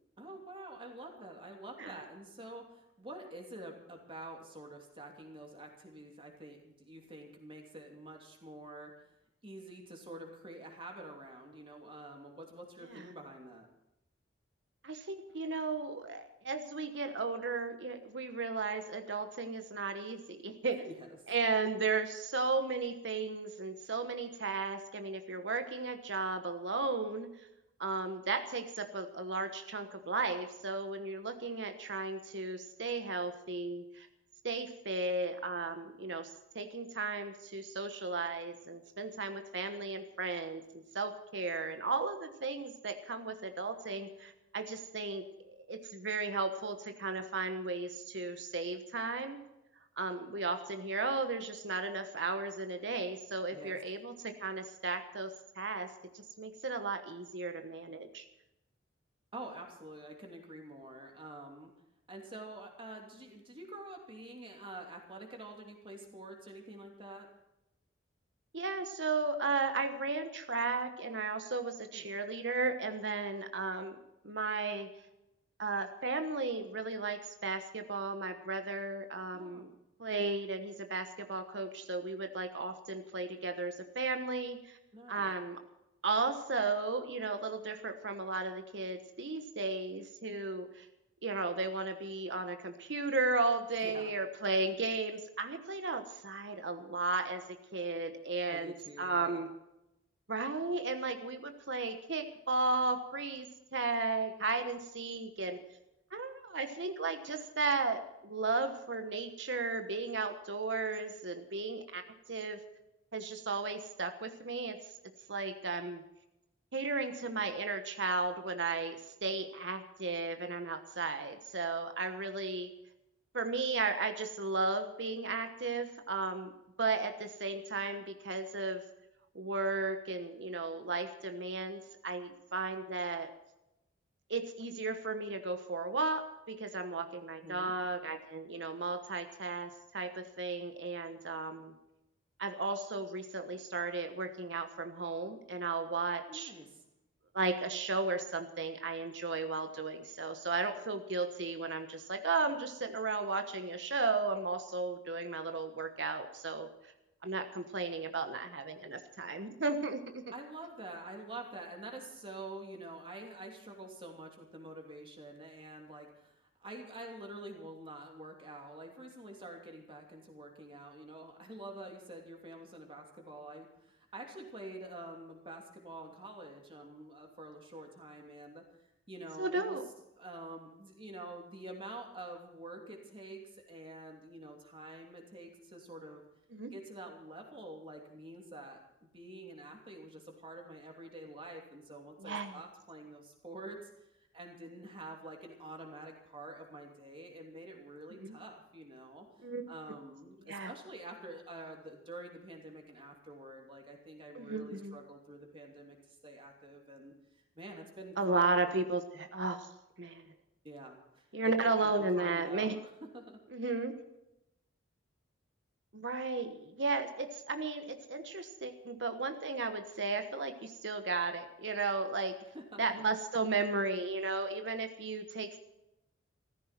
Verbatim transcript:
Oh, wow, I love that, I love Yeah. that, and so, what is it a about sort of stacking those activities, I think do you think makes it much more easy to sort of create a habit around, you know, um, what's what's your thinking Yeah. behind that? I think, you know, as we get older, y we realize adulting is not easy, Yes. and there's so many things and so many tasks, I mean, if you're working a job alone, um, that takes up a a large chunk of life, so when you're looking at trying to stay healthy, stay fit, um, you know, s taking time to socialize and spend time with family and friends and self-care and all of the things that come with adulting, I just think it's very helpful to kind of find ways to save time. Um, we often hear, oh, there's just not enough hours in a day. So if you're Yes. able to kind of stack those tasks, it just makes it a lot easier to manage. Oh, absolutely, I couldn't agree more, um, and so, uh, did you did you grow up being, uh, athletic at all? Did you play sports, anything like that? Yeah, so uh, I ran track and I also was a Cool. cheerleader. And then um, my Uh, family really likes basketball. My brother um, Oh. played, and he's a basketball coach, so we would like often play together as a family. Nice. Um, Also, you know, a little different from a lot of the kids these days who, you know, they want to be on a computer all Yeah. day or playing games. I played outside a lot as a kid, I and did too, yeah. um, right? And like we would play kickball, freeze tag, hide and seek. And I don't know, I think like just that love for nature, being outdoors and being active has just always stuck with me. It's it's like I'm catering to my inner child when I stay active and I'm outside. So I really for me, I, I just love being active. Um, but at the same time, because of work and, you know, life demands, I find that it's easier for me to go for a walk because I'm walking my Mhm. dog. I can, you know, multitask type of thing. And um, I've also recently started working out from home and I'll watch Nice. like a show or something I enjoy while doing so. So I don't feel guilty when I'm just like, oh, I'm just sitting around watching a show. I'm also doing my little workout. So I'm not complaining about not having enough time. I love that, I love that, and that is so you know, I I struggle so much with the motivation and, like, I I literally will not work out. Like, recently started getting back into working out, you know? I love that you said your family's into basketball. I I actually played, um, basketball in college, um, uh, for a short time, and, you know, So it dope. was, um, d you know, the amount of work it takes and, you know, time it takes to sort of Mhm. get to that level, like, means that being an athlete was just a part of my everyday life, and so once I stopped Yes. playing those sports and didn't have, like, an automatic part of my day, it made it really Mhm. tough, you know? Mhm. Um, Yeah. especially after, uh, the during the pandemic and afterward, like, I think I Mhm, really mhm. struggled through the pandemic to stay active, and man, it's been A lot of finally people say, oh man, yeah, you're it's not been alone finally in climbing that, man. out. Mhm. Right. Yes, it's I mean, it's interesting, but one thing I would say, I feel like you still got it, you know, like that muscle memory, you know, even if you take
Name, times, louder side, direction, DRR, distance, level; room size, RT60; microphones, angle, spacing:
voice 1, 0.2-9.1 9.4-13.7 20.8-21.1 53.5-53.8 59.3-61.7 62.1-67.3 71.9-72.0 79.3-79.7 84.9-85.3 93.8-94.1 98.5-99.4 137.4-137.7 146.3-146.8 160.3-178.6 179.1-179.8 180.2-186.2 186.7-193.8 194.1-199.3 199.7-207.1 207.6-208.7 210.6-213.4 222.5-223.1, right 1 dB, 30° right, 2 dB, 2.9 m, -48 dB
voice 2, 14.8-20.8 21.3-27.3 27.8-34.1 34.4-49.4 50.0-58.2 68.5-74.0 74.2-74.9 75.6-79.7 80.0-84.8 85.1-85.6 86.0-90.8 91.2-99.5 100.3-105.6 106.1-112.0 112.3-112.6 113.1-114.8 115.3-116.0 116.7-122.7 123.3-126.5 126.8-128.8 129.3-133.3 134.3-141.7 142.4-146.5 147.3-156.7 157.2-160.2 179.4-179.8 186.5-186.7 192.2-192.6 198.2-198.4 199.4-199.6 200.5-200.7 204.3-205.0 208.2-209.7 210.0-210.2 211.3-212.8 213.5-214.0 215.9-222.3 222.8-225.6, right 3 dB, 85° right, 8 dB, 1.2 m, -35 dB
15.0 x 14.0 x 5.9 m, 0.87 s
head